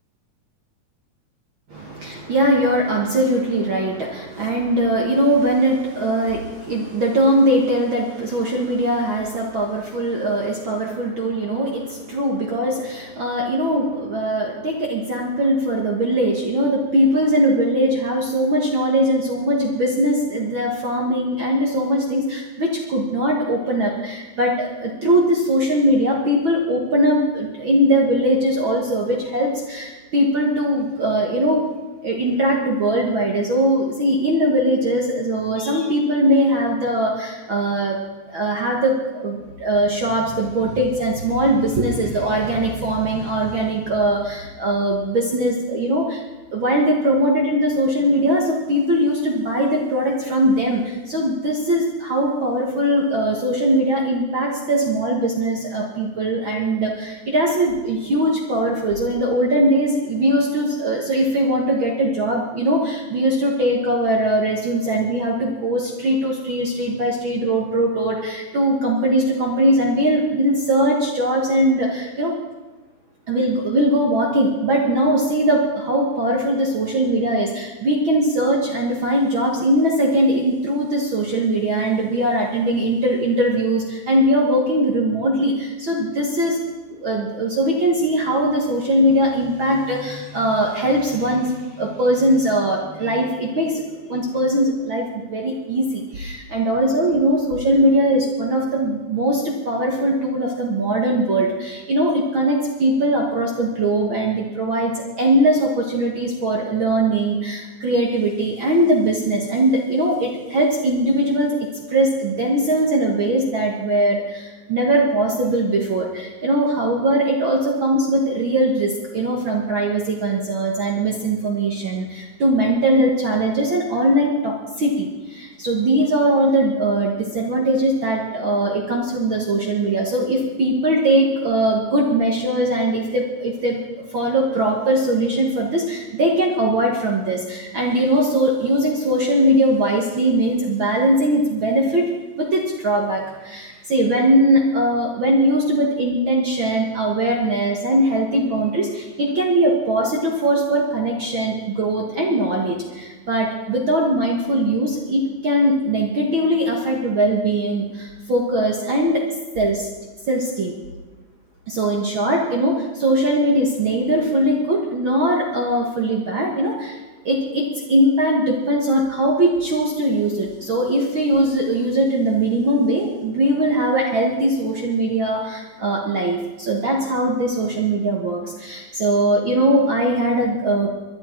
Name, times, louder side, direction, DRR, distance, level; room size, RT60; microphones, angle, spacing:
voice 1, 1.7-31.6 32.0-38.0 38.3-46.2 46.5-72.3 73.3-86.6 86.9-111.5 111.9-133.8 134.1-142.1 142.3-159.2 159.5-159.9 160.3-160.7 161.7-167.0 167.2-180.9, right 1 dB, 50° right, -1 dB, 1.6 m, -20 dB
21.0 x 12.0 x 4.5 m, 1.2 s
omnidirectional pair, 4.2 m